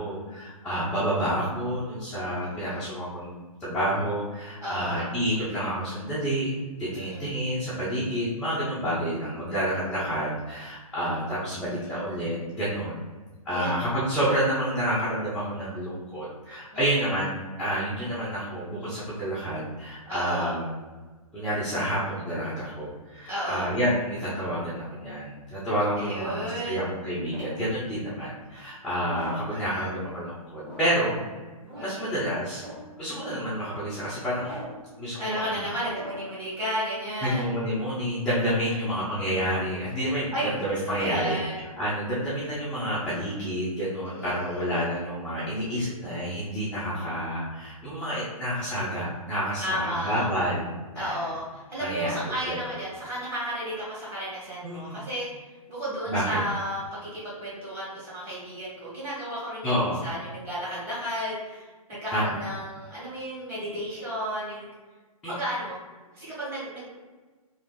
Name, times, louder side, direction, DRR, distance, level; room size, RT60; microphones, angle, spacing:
voice 1, 0.0-6.5 6.8-13.0 13.5-20.7 21.3-31.2 31.8-32.7 33.0-34.6 35.0-35.6 37.2-41.4 41.8-51.3 51.8-52.2 52.5-52.6 54.6-55.0 56.1-56.4 59.6-60.0 62.1-62.4 65.2-65.3, equal, 5° left, -11 dB, 0.3 m, -29 dB
voice 2, 2.4-2.9 4.6-5.0 6.9-7.4 11.7-12.0 13.5-13.7 16.7-17.0 20.1-20.6 23.3-23.7 26.0-26.8 29.5-29.9 31.8-32.2 35.2-37.6 40.3-40.6 40.9-41.6 44.0-44.6 49.6-50.2 51.0-55.3 55.7-64.7 65.3-65.8 66.1-66.8, equal, 10° right, -10 dB, 1.2 m, -33 dB
Pitt Bull Dog Bark, 27.3-27.7 29.1-29.6 30.6-31.1 31.6-32.2 32.6-33.1 34.3-34.9 35.9-36.4, equal, 30° right, 1.5 m, -43 dB
2.9 x 2.4 x 3.2 m, 1.3 s
figure-of-eight pair, 125°, 19 cm